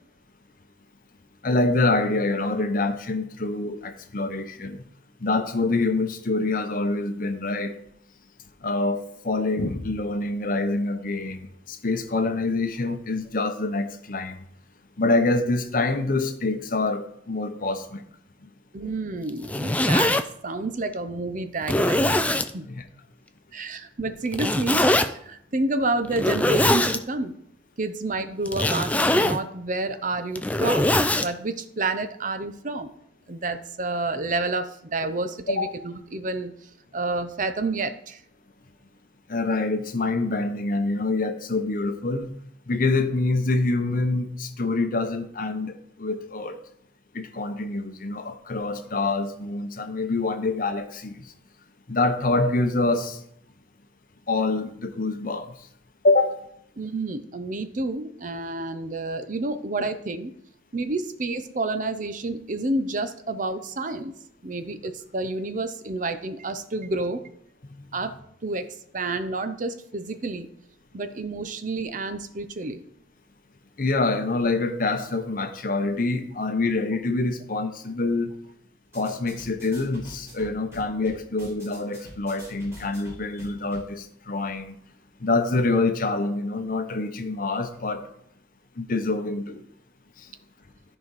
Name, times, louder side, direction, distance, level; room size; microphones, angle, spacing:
voice 1, 1.4-4.8 5.2-7.8 8.6-14.4 15.0-18.0 22.6-22.8 35.6-35.7 39.3-42.3 42.7-46.6 47.1-51.3 51.9-53.2 54.3-55.5 56.0-56.4 73.8-78.3 78.9-84.7 85.2-88.1 88.8-89.6, left 2 dB, 45° left, 0.8 m, -26 dB
voice 2, 18.7-22.2 22.5-22.7 23.5-27.3 27.8-32.9 33.3-36.6 36.9-38.2 56.8-60.3 60.7-64.1 64.4-67.2 67.9-68.1 68.4-68.7 68.9-70.5 70.9-72.8, right 2 dB, 45° right, 0.6 m, -29 dB
Zipper (clothing), 19.3-20.2 20.9-21.0 21.6-22.5 24.3-25.1 26.1-27.0 28.5-29.4 30.2-31.3, left 1 dB, 10° left, 0.3 m, -22 dB
sound 1, 78.8-83.9, equal, 15° right, 3.9 m, -46 dB
13.0 x 5.0 x 4.1 m
head